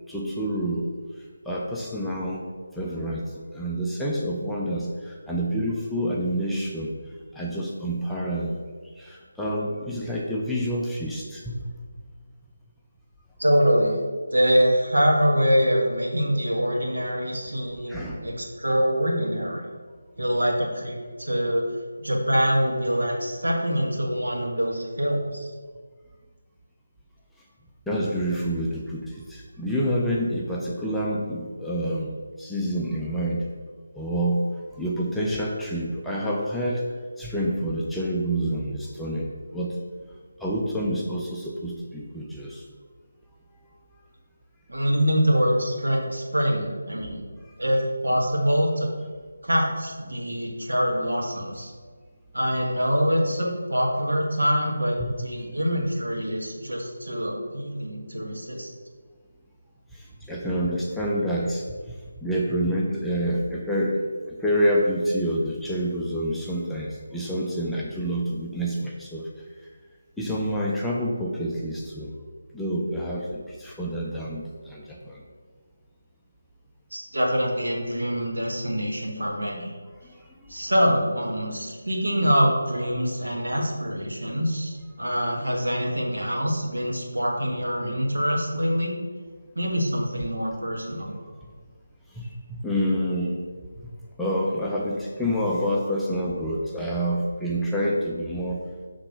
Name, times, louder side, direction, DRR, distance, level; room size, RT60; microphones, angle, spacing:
voice 1, 0.1-0.9 1.5-2.4 2.8-3.2 3.5-6.9 7.3-8.5 9.0-11.5 17.9-18.4 27.9-33.4 33.9-34.4 34.7-36.9 37.2-39.8 40.4-42.6 55.0-55.1 59.9-69.3 70.2-72.1 72.5-75.2 92.1-93.4 94.2-98.6, equal, ahead, -6 dB, 0.5 m, -28 dB
voice 2, 13.4-14.0 14.3-19.6 20.2-21.6 22.0-25.4 44.7-47.2 47.6-48.9 49.4-51.7 52.3-58.7 76.9-79.7 80.5-89.0 89.5-91.2, equal, 80° right, 0 dB, 1.4 m, -24 dB
5.9 x 3.3 x 5.6 m, 1.5 s
figure-of-eight pair, 160°, 0 cm